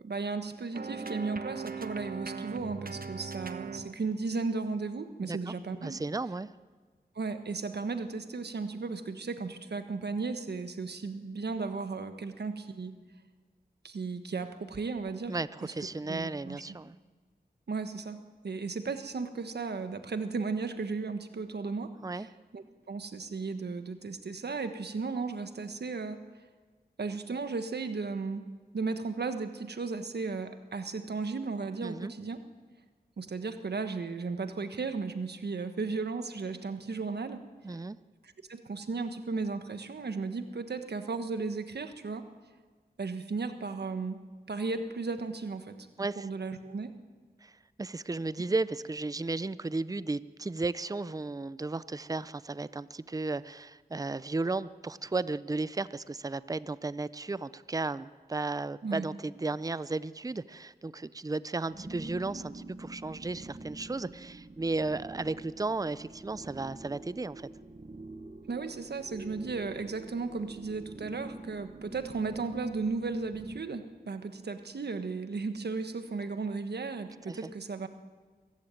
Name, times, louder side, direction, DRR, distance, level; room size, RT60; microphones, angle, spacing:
voice 1, 0.0-6.0 7.1-12.9 13.8-15.3 15.6-15.7 16.1-16.6 17.7-18.2 18.4-22.3 22.5-26.2 27.0-28.4 28.7-32.4 33.2-37.4 38.2-42.2 43.0-44.2 44.5-45.7 46.2-46.9 58.8-59.1 68.5-77.9, right 4 dB, 85° right, 8 dB, 1.4 m, -35 dB
Nodens (Field Song), 0.7-3.9, right 4 dB, 60° right, 1.1 m, -39 dB
voice 2, 5.2-5.5 5.8-6.5 15.3-17.0 22.0-22.3 31.8-32.1 37.6-38.0 46.0-46.3 47.4-47.5 47.8-67.5 77.3-77.5, right 3 dB, 20° right, 17 dB, 0.5 m, -34 dB
sound 1, 61.6-73.6, right 2 dB, 40° right, 1.2 m, -45 dB
24.0 x 15.0 x 9.0 m, 1.4 s
wide cardioid pair, 65°, 17 cm